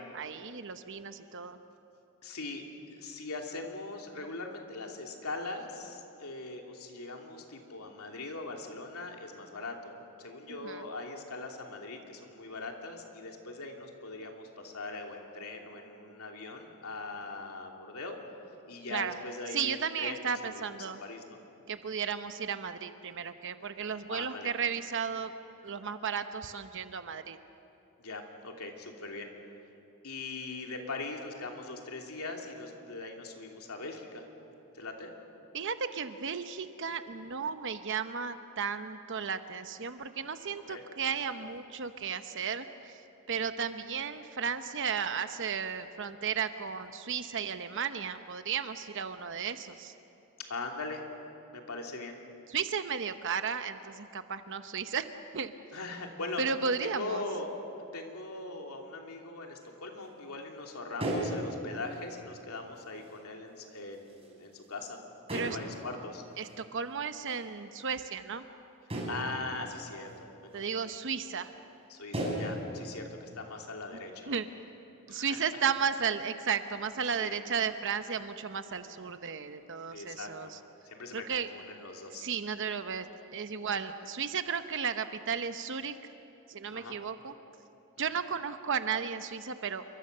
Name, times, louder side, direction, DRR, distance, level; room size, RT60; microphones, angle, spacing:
voice 1, 0.1-1.6 10.5-10.8 18.9-19.1 19.5-21.0 21.7-25.3 25.6-27.4 35.5-43.0 43.3-49.9 52.5-55.1 55.3-55.5 56.4-57.2 65.3-65.6 66.4-68.4 70.5-71.5 74.3-74.5 75.1-80.6 81.1-81.5 82.2-83.1 83.3-86.0 86.5-87.3 88.0-89.8, right 6 dB, 55° right, 9 dB, 0.9 m, -34 dB
voice 2, 2.2-9.9 10.2-18.2 18.7-20.7 21.0-21.4 23.8-24.5 28.0-29.3 30.0-34.5 34.7-35.1 40.7-40.8 50.5-51.0 51.5-52.1 55.7-56.4 56.8-57.5 57.9-65.0 65.3-66.2 69.1-70.9 71.9-74.3 75.1-75.6 77.2-77.3 79.9-80.5 80.9-82.3 86.7-87.0 88.1-88.2, left 3 dB, 75° left, 1 dB, 3.0 m, -41 dB
sound 1, 59.6-59.7 60.0-60.1 60.6-60.7 61.0-61.4 61.9-62.0 62.8-63.2 63.8-64.9 65.3-65.8 66.4-66.6 67.3-67.4 68.9-69.3 70.1-70.2 70.6-70.8 71.1-71.3 71.6-71.9 72.1-72.5, right 1 dB, 25° right, 5.4 m, -35 dB
28.0 x 23.5 x 6.7 m, 2.9 s
head